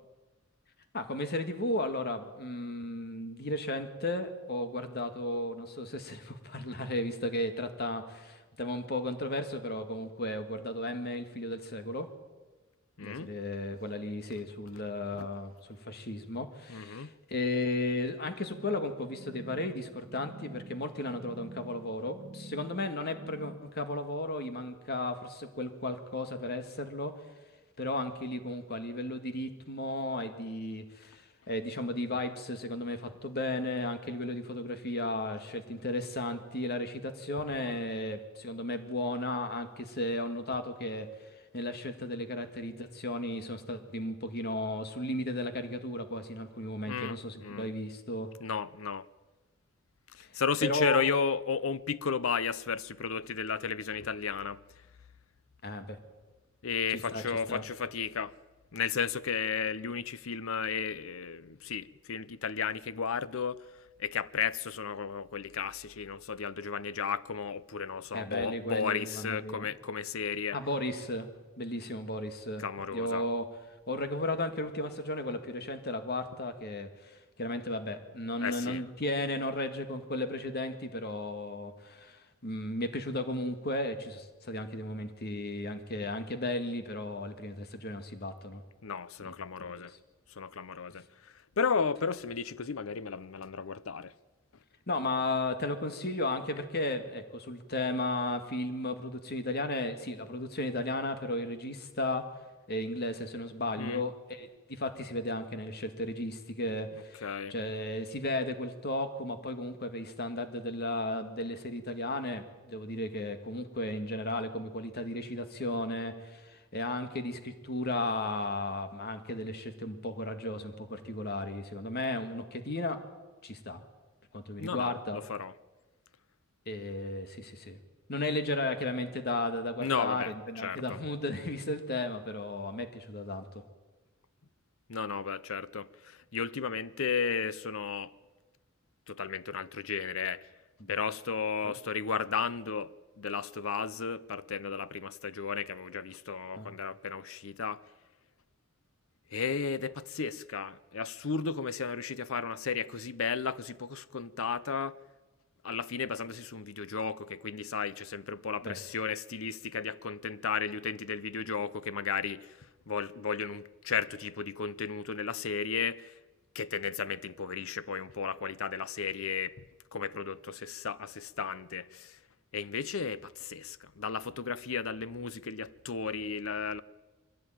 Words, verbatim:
Ah, come serie T V, allora, mh, di recente ho guardato, non so se se ne può parlare, visto che tratta un tema un po' controverso, però comunque ho guardato M, il figlio del secolo, la Mm? serie- quella lì, sì, sul, eh, sul fascismo. Mhm. E anche su quella comunque ho visto dei pareri discordanti perché molti l'hanno trovato un capolavoro. Secondo me non è proprio un capolavoro, gli manca forse quel qualcosa per esserlo, però anche lì comunque a livello di ritmo e di, eh, diciamo di vibes secondo me è fatto bene, anche a livello di fotografia scelte interessanti, la recitazione secondo me è buona, anche se ho notato che nella scelta delle caratterizzazioni sono stati un pochino sul limite della caricatura quasi in alcuni momenti, Mm, non so se tu mm. l'hai visto, No, no. Sarò sincero, io però... ho, ho un piccolo bias verso i prodotti della televisione italiana Eh beh, e ci sta, ci faccio, sta. faccio fatica. Nel senso che gli unici film, eh, sì, film italiani che guardo e che apprezzo sono quelli classici, non so, di Aldo Giovanni e Giacomo, oppure non lo so, Eh beh, Bo- lì quelli Boris rimangono lì. come, come Ah, serie Boris, bellissimo Boris. Io clamorosa. ho recuperato anche l'ultima stagione, quella più recente, la quarta, che chiaramente, vabbè, non, Eh sì. non tiene, non regge con quelle precedenti, però mm, mi è piaciuta comunque e ci sono stati anche dei momenti anche, anche belli, però le prime tre stagioni non si battono. No, sono Sono clamorose. bellissime. Sono clamorose. Però, però se mi dici così magari me la, me la andrò a guardare. No, ma te lo consiglio anche perché, ecco, sul tema film, produzioni italiane, sì, la produzione italiana, però il regista è inglese se non Mm, sbaglio, e difatti si vede anche nelle scelte registiche, ok. cioè si vede quel tocco, ma poi comunque per i standard della- delle serie italiane, devo dire che comunque in generale come qualità di recitazione e anche di scrittura, ma anche delle scelte un po' coraggiose, un po' particolari, secondo me un'occhiatina ci sta per quanto mi No, no, lo riguarda. farò. E sì, sì, sì. Non è leggera chiaramente da, da- da No, guardare, vabbè, dipende anche dal certo. mood di vista il tema, però a me è piaciuta tanto. No, no, beh, certo. Io ultimamente sono totalmente un altro genere, eh. Però sto, sto riguardando The Last of Us partendo dalla prima stagione che avevo già visto Ah. quando era appena uscita. Ed è pazzesca, è assurdo come siano riusciti a fare una serie così bella, così poco scontata, alla fine basandosi su un videogioco, che quindi sai, c'è sempre un po' la Beh, pressione stilistica di accontentare gli utenti del videogioco che magari vol- vogliono un certo tipo di contenuto nella serie, che tendenzialmente impoverisce poi un po' la qualità della serie come prodotto sessa- a sé stante. E invece è pazzesca, dalla fotografia, dalle musiche, gli attori, la- la-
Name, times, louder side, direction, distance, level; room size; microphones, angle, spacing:
voice 1, 0.9-12.1 13.0-27.1 27.8-41.1 41.5-48.3 50.2-50.3 50.6-51.0 55.6-56.0 56.9-57.2 57.5-57.6 68.1-69.7 70.5-71.3 71.6-72.6 72.9-73.5 73.9-88.6 89.2-89.3 89.6-89.8 94.9-102.3 102.7-123.0 123.4-123.8 124.3-125.2 126.7-127.8 128.1-133.5 140.8-140.9 141.6-141.7 146.5-146.7 158.6-158.8, left 1 dB, 50° left, 1.9 m, -35 dB
voice 2, 13.0-13.3 15.2-15.3 16.7-17.1 46.9-47.7 48.4-49.1 50.1-54.6 56.6-58.3 58.7-63.6 64.0-70.6 72.6-73.2 78.4-78.8 88.8-89.9 90.4-91.0 91.6-94.1 103.8-104.0 107.2-107.5 124.6-125.5 129.8-131.0 134.9-138.1 139.1-140.5 140.9-147.8 149.3-155.0 155.6-166.1 166.5-169.5 169.9-172.2 172.5-176.8, left 6 dB, 75° left, 0.7 m, -34 dB
sound 1, 18.5-23.6, right 2 dB, 50° right, 2.1 m, -48 dB
22.5 x 16.0 x 9.1 m
head